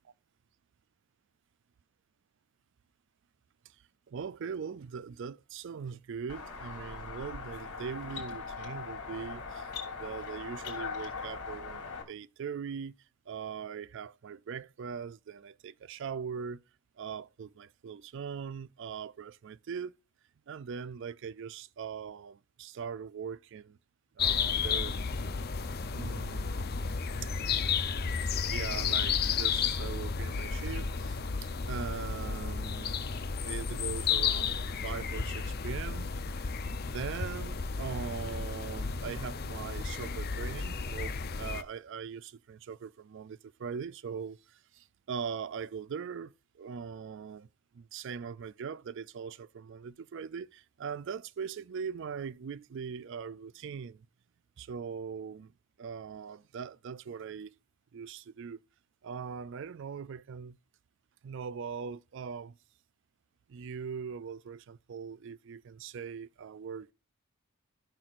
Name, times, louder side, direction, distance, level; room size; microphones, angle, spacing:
voice 1, 4.1-9.7 10.0-13.0 13.3-16.6 17.0-19.9 20.5-23.8 24.2-25.0 25.9-26.9 27.2-27.3 28.4-33.0 33.4-36.3 36.9-46.3 46.6-47.5 47.7-54.1 54.6-55.5 55.8-57.5 57.9-58.6 59.0-60.6 61.2-62.6 63.5-66.9, right 6 dB, 55° right, 0.3 m, -41 dB
sound 1, 6.3-12.0, left 5 dB, 90° left, 3.2 m, -40 dB
sound 2, 24.2-41.6, left 6 dB, 45° left, 0.6 m, -32 dB
16.0 x 5.9 x 2.5 m
head